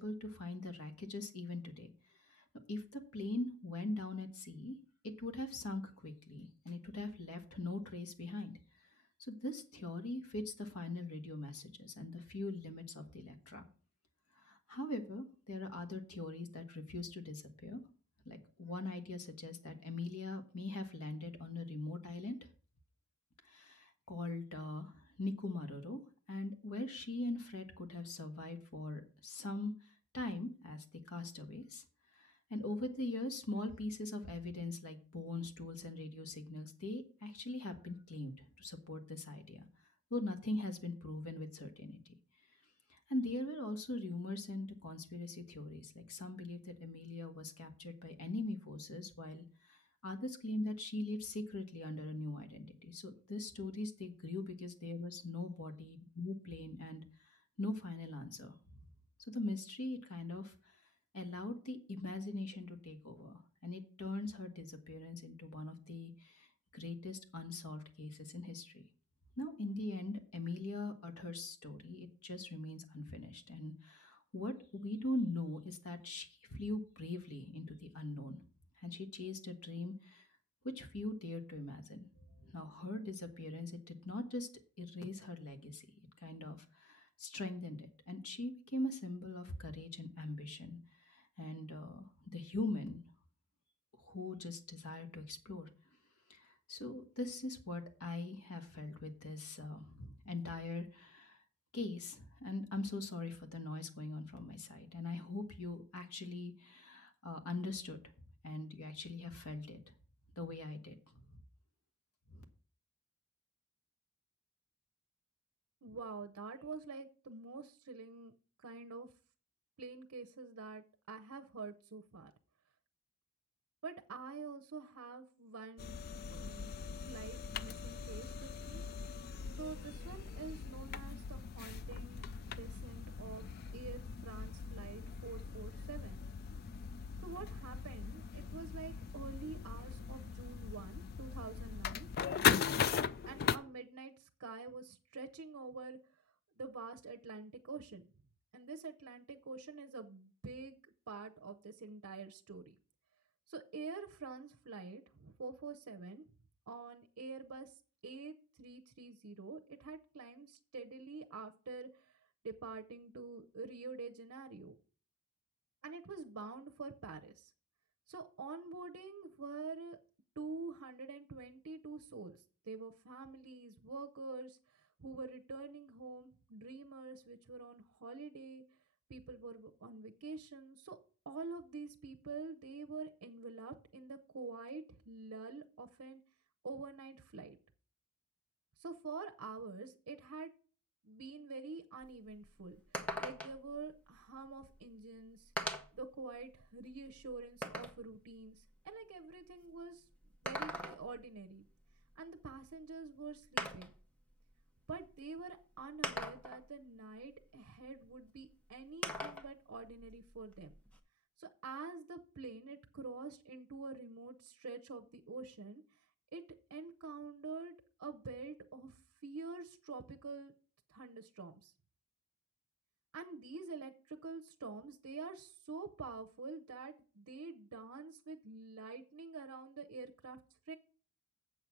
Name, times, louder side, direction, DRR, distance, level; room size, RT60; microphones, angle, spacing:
voice 1, 0.0-1.9 2.3-4.8 5.2-8.5 9.3-13.7 14.4-17.8 18.2-22.4 23.5-26.0 26.3-31.8 32.1-39.7 40.1-42.1 42.9-58.9 59.3-60.7 61.1-66.5 66.7-68.8 69.4-78.4 78.8-80.3 80.6-84.5 84.8-85.8 86.2-92.1 92.3-93.0 94.0-95.7 96.3-101.4 101.7-108.0 108.4-109.9 110.4-111.4 112.3-112.4, left 2 dB, 90° left, 7 dB, 1.5 m, -42 dB
voice 2, 115.8-118.3 118.6-119.1 119.8-122.3 123.8-126.0 126.3-126.7 127.1-128.8 129.6-133.4 133.7-136.2 137.2-142.1 143.3-146.0 146.6-148.1 148.5-150.8 151.1-152.7 153.5-156.2 156.7-162.1 162.4-164.8 165.8-167.5 168.1-170.0 170.4-178.6 179.1-181.0 181.3-186.2 186.6-187.6 188.8-190.5 191.0-192.8 193.2-195.5 195.9-200.1 200.4-201.6 202.2-203.9 204.9-210.7 211.4-215.8 216.3-216.4 216.7-220.5 220.9-221.7 223.1-230.4 230.7-230.8, right 4 dB, 80° right, 6 dB, 0.7 m, -47 dB
sound 1, 125.8-143.6, left 7 dB, 45° left, 0.3 m, -39 dB
sound 2, 192.0-192.1 192.4-192.5 192.9-193.7 194.8-194.9 195.6-196.0 196.6-198.0 200.2-201.2 202.7-202.8 203.6-204.0 205.0-205.1 206.0-206.7 209.0-209.5 209.9-211.0, left 1 dB, 5° left, 0.8 m, -41 dB
7.8 x 6.6 x 5.9 m, 0.39 s
head